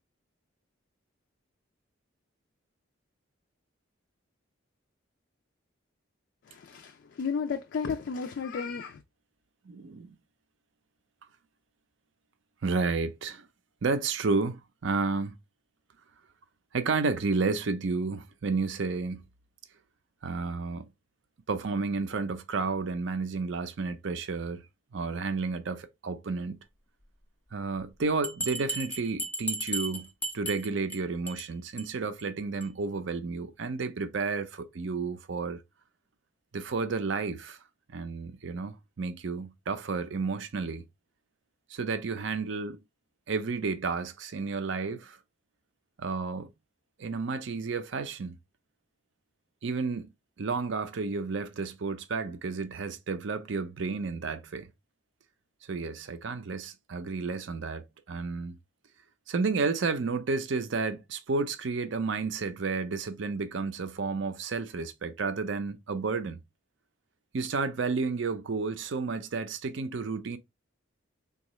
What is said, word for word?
You know that kind of emotional training. Right. That's true. Um, I can't agree less with you when you say uh, performing in front of crowd and managing last minute pressure or handling a tough opponent. Uh, they all they definitely teach you to regulate your emotions instead of letting them overwhelm you, and they prepare for you for the further life, and you know make you tougher emotionally so that you handle everyday tasks in your life uh, in a much easier fashion, even long after you've left the sports bag, because it has developed your brain in that way. So yes, I can't less agree less on that. And something else I've noticed is that sports create a mindset where discipline becomes a form of self-respect rather than a burden. You start valuing your goals so much that sticking to routine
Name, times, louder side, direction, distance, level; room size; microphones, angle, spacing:
voice 1, 6.5-9.0, left 5 dB, 55° left, 0.3 m, -33 dB
voice 2, 9.7-10.2 12.6-13.5 13.8-15.4 16.7-19.2 20.2-20.9 21.5-24.6 24.9-26.6 27.5-30.1 30.3-35.6 36.5-37.6 37.9-40.8 41.7-42.8 43.3-45.2 46.0-46.5 47.0-48.4 49.6-50.1 50.4-54.7 55.7-58.6 59.3-66.4 67.3-70.4, right 4 dB, 65° right, 0.5 m, -31 dB
Bell, 28.2-31.0 31.3-31.5 31.8-31.9 32.2-32.3 32.6-32.7, right 1 dB, 10° left, 0.6 m, -34 dB
3.7 x 2.4 x 2.9 m
head